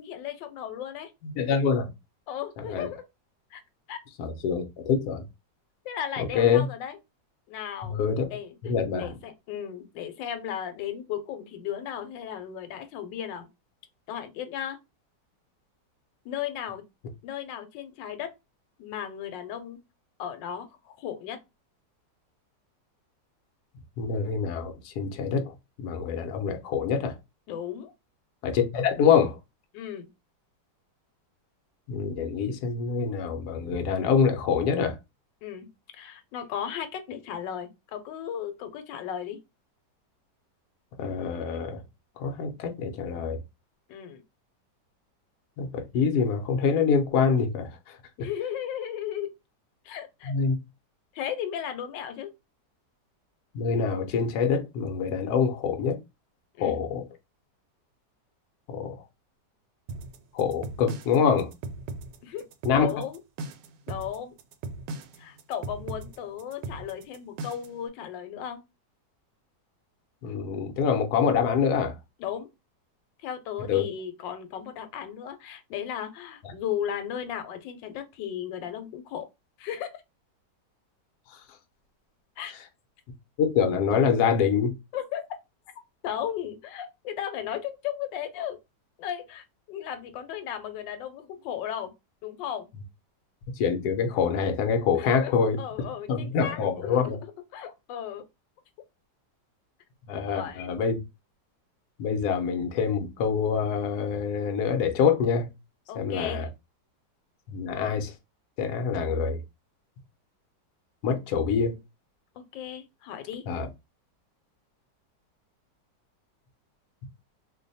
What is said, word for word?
Hiện lên trong đầu luôn ấy. Hiện ra luôn à? Ừ. Chắc là sở trường, sở thích rồi. Thế là lại đều nhau Ok, rồi đấy. Nào, ừ đấy, để Nhật để Bản. xem, ừ, để xem là đến cuối cùng thì đứa nào sẽ là người đãi chầu bia nào. Câu hỏi tiếp nhá. Nơi nào nơi nào trên trái đất mà người đàn ông ở đó khổ nhất? Nơi nào trên trái đất mà người đàn ông lại khổ nhất à? Đúng. Ở trên trái đất đúng không? Ừ. Ừ, để nghĩ xem nơi nào mà người đàn ông lại khổ nhất à? Ừ. Nó có hai cách để trả lời. Cậu cứ cậu cứ trả lời đi. Ờ, có hai cách để trả lời. Ừ. Phải ý gì mà không thấy nó liên quan gì cả. Nơi, Thế thì mới là đố mẹo chứ. nơi nào trên trái đất mà người đàn ông khổ nhất? Ừ. Khổ, khổ, khổ cực đúng không? Nam cực. Đúng. Đúng. Cậu có muốn tớ trả lời thêm một câu trả lời nữa không? Ừ, tức là một có một đáp án nữa à? Đúng. Theo tớ Từ thì còn có một đáp án nữa. Đấy là dù là nơi nào ở trên trái đất thì người đàn ông cũng khổ. cứ tưởng là nói là gia đình. Không, người ta phải nói chung chung như thế chứ. Nơi, làm gì có nơi nào mà người đàn ông không khổ đâu, đúng không? Chuyển từ cái khổ này sang cái khổ khác thôi. Ờ, ờ, Không chính là xác. khổ đúng không? Ờ, À, vậy. à, bây bây giờ mình thêm một câu ờ, nữa để chốt nhé. Xem Ok. là, là ai sẽ là người mất chầu bia. Ok, hỏi đi. À,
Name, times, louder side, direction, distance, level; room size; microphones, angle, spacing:
voice 1, 0.0-1.1 2.3-3.1 3.5-3.6 3.9-4.0 5.8-7.0 7.5-8.0 8.3-13.5 14.1-14.8 16.2-16.8 17.2-18.3 18.8-19.8 20.2-21.4 27.5-27.9 29.7-30.1 35.4-35.7 35.9-39.4 43.9-44.2 48.2-49.3 49.8-50.3 51.1-52.3 56.6-56.8 62.2-63.2 63.9-64.4 65.2-68.6 72.2-72.5 73.2-79.3 79.6-79.9 82.4-82.5 84.9-85.2 86.0-88.6 89.0-91.9 92.2-92.7 94.9-98.2 100.3-100.7 105.9-106.5 112.4-113.5, left 9 dB, 90° left, 1.3 m, -35 dB
voice 2, 1.2-1.9 2.6-2.9 4.2-5.2 6.4-6.7 7.8-8.3 8.6-9.2 24.0-25.5 25.8-27.1 28.4-29.4 31.9-35.0 41.0-41.8 42.2-43.4 45.6-48.0 50.3-50.6 53.5-56.0 56.6-57.0 58.7-59.0 60.3-61.5 62.6-62.9 70.2-71.9 73.7-73.8 83.4-84.7 93.6-95.6 96.1-97.2 100.1-101.0 102.0-105.5 106.0-106.5 107.5-108.1 108.6-109.4 111.0-111.7 113.5-113.7, left 6 dB, 70° left, 1.1 m, -25 dB
sound 1, 59.9-67.8, right 3 dB, 80° right, 1.2 m, -38 dB
3.0 x 2.1 x 3.9 m
omnidirectional pair, 1.9 m